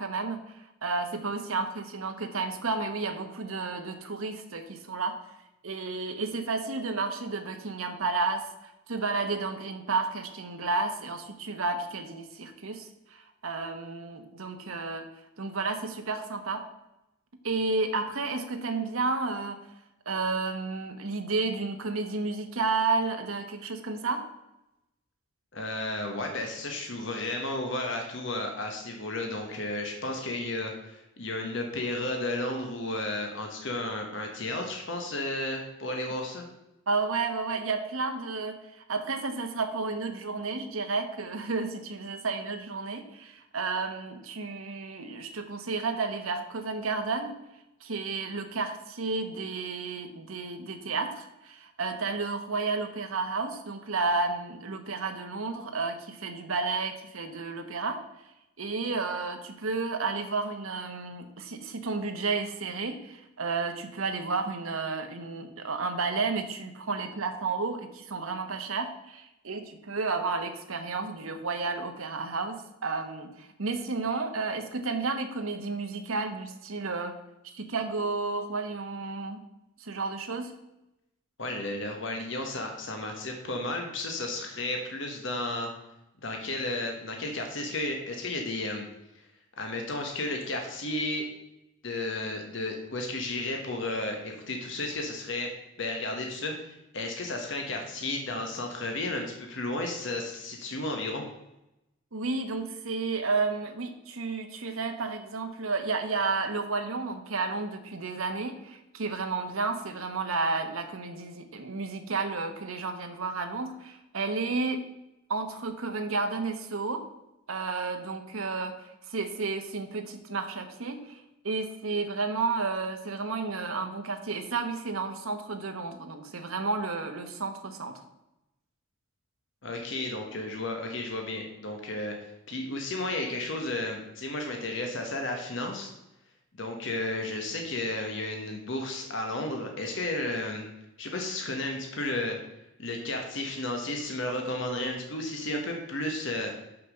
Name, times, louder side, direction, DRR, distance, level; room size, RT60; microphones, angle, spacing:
voice 1, 0.0-5.2 5.6-8.5 8.9-15.1 15.4-16.6 17.4-19.6 20.1-24.2 36.9-47.4 47.8-58.0 58.6-77.2 77.5-79.4 79.8-80.5 102.1-114.8 115.3-117.0 117.5-128.0, right 3 dB, 80° right, 6 dB, 1.1 m, -32 dB
voice 2, 25.5-36.4 81.4-85.7 86.2-88.9 89.2-89.3 89.6-91.2 91.8-95.5 95.8-101.2 129.6-135.9 136.6-140.6 141.0-142.4 142.8-146.6, left 2 dB, 60° left, 3 dB, 1.2 m, -33 dB
6.0 x 5.8 x 6.4 m, 0.90 s
head